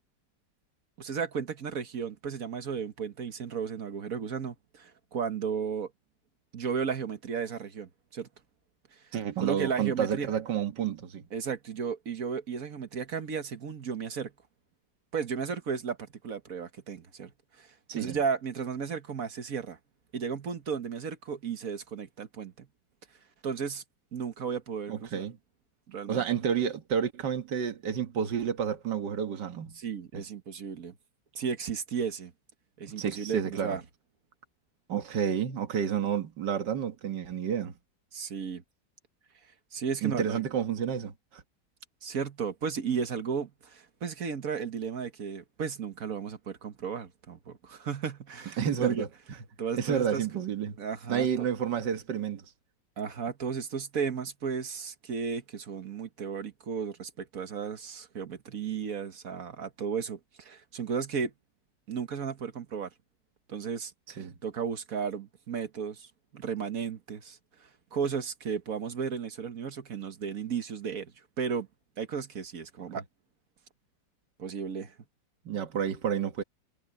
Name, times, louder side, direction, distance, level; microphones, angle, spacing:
voice 1, 1.0-5.9 6.5-8.3 8.9-9.0 9.4-10.3 11.3-14.3 15.1-17.3 17.6-19.8 20.1-22.7 23.4-23.8 24.1-25.3 25.9-26.2 29.7-30.9 31.3-32.3 32.8-33.8 38.1-38.6 39.7-40.4 42.0-49.0 49.6-50.3 50.8-51.5 53.0-61.3 61.9-62.9 63.5-71.1 71.4-71.7 72.0-73.0 74.4-74.9, right 6 dB, 55° right, 1.6 m, -34 dB
voice 2, 9.1-11.2 17.9-18.2 24.9-25.4 26.1-29.8 30.1-30.2 33.0-33.8 34.9-37.7 40.0-41.4 48.6-49.1 49.8-50.8 51.1-52.4 64.2-64.3 75.5-76.4, right 8 dB, 75° right, 2.1 m, -30 dB
omnidirectional pair, 1.9 m